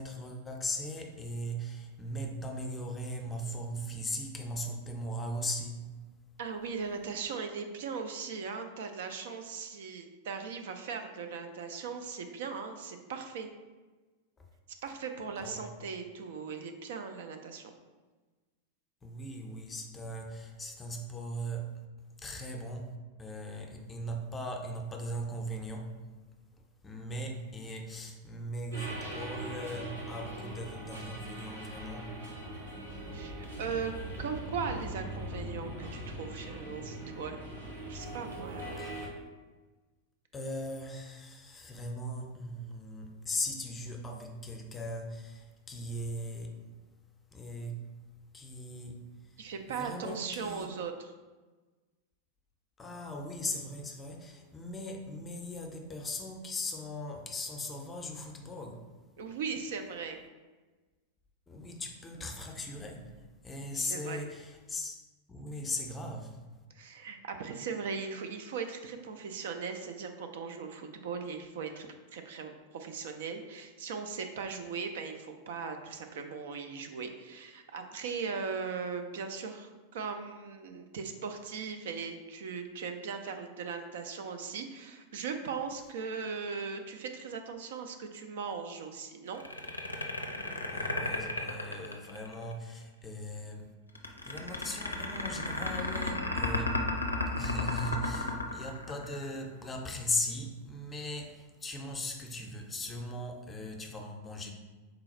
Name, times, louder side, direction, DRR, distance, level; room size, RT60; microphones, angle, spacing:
voice 1, 0.0-6.0 15.4-15.6 19.0-21.8 22.2-26.0 26.8-32.2 38.8-39.2 40.3-46.6 47.3-47.9 48.3-49.4 49.7-50.7 52.8-58.9 61.5-65.0 65.3-66.4 90.7-93.7 94.2-96.9 97.4-104.5, left 1 dB, 15° left, 2 dB, 0.5 m, -39 dB
voice 2, 6.4-13.5 14.8-17.7 33.1-33.9 34.2-37.4 37.9-38.9 49.4-51.1 59.2-60.2 63.7-64.2 66.8-89.4, right 5 dB, 55° right, 6 dB, 0.3 m, -39 dB
sound 1, 28.7-39.1, right 1 dB, 80° right, 1.1 m, -41 dB
sound 2, 89.3-92.5 93.9-99.4, left 2 dB, 80° left, 0.4 m, -33 dB
3.9 x 2.3 x 4.1 m, 1.3 s
figure-of-eight pair, 90°, 0 cm